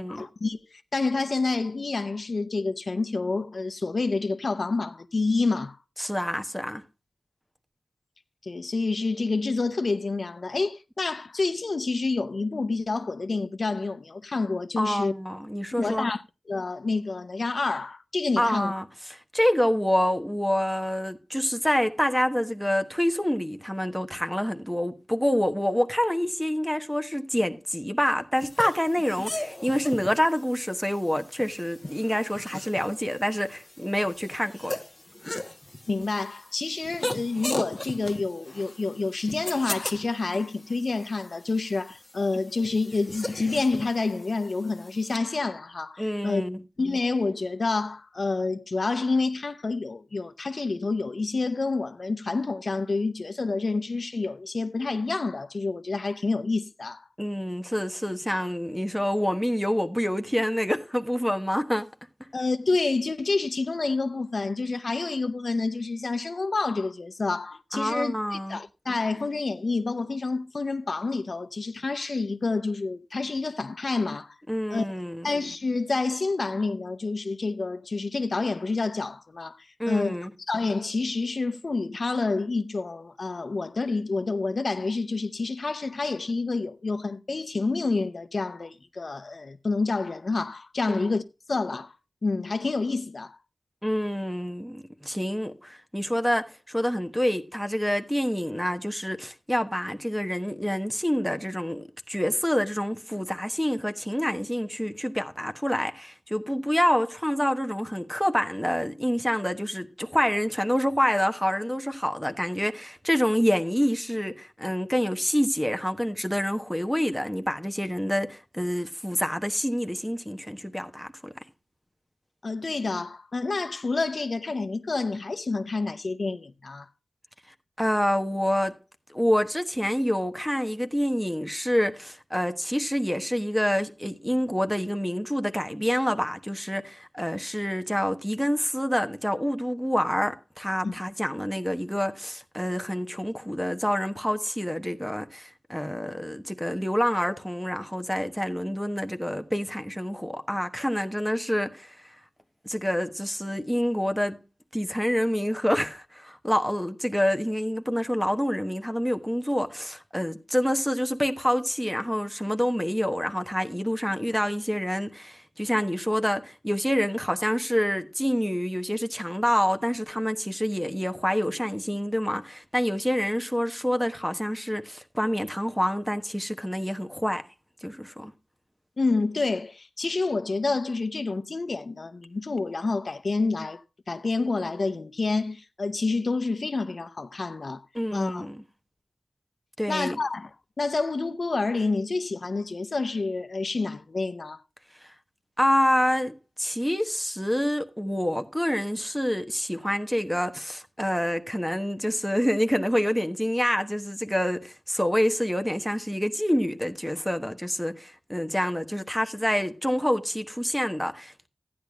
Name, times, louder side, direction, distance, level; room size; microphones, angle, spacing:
voice 1, 0.1-5.8 8.4-15.1 15.8-16.2 16.5-18.7 35.9-46.4 46.8-57.1 62.3-74.4 74.7-74.9 75.2-80.2 80.5-91.2 91.5-91.9 92.2-93.4 122.4-126.9 140.8-140.9 179.0-187.9 188.1-188.5 189.9-190.5 190.8-194.6, left 3 dB, 75° left, 0.6 m, -28 dB
voice 2, 6.0-6.8 14.8-16.1 18.4-18.8 19.1-34.8 46.0-46.6 57.2-61.9 67.7-68.6 74.5-75.3 79.8-80.3 90.9-91.1 93.8-121.3 127.8-128.8 129.1-152.1 152.6-154.4 154.7-177.4 177.8-178.3 187.9-188.6 189.8-190.2 195.0-195.1 195.6-211.5, equal, ahead, 1.1 m, -27 dB
sound 1, 28.4-45.2, left 1 dB, 30° left, 1.0 m, -38 dB
14.5 x 10.5 x 2.3 m
wide cardioid pair, 60°, 0 cm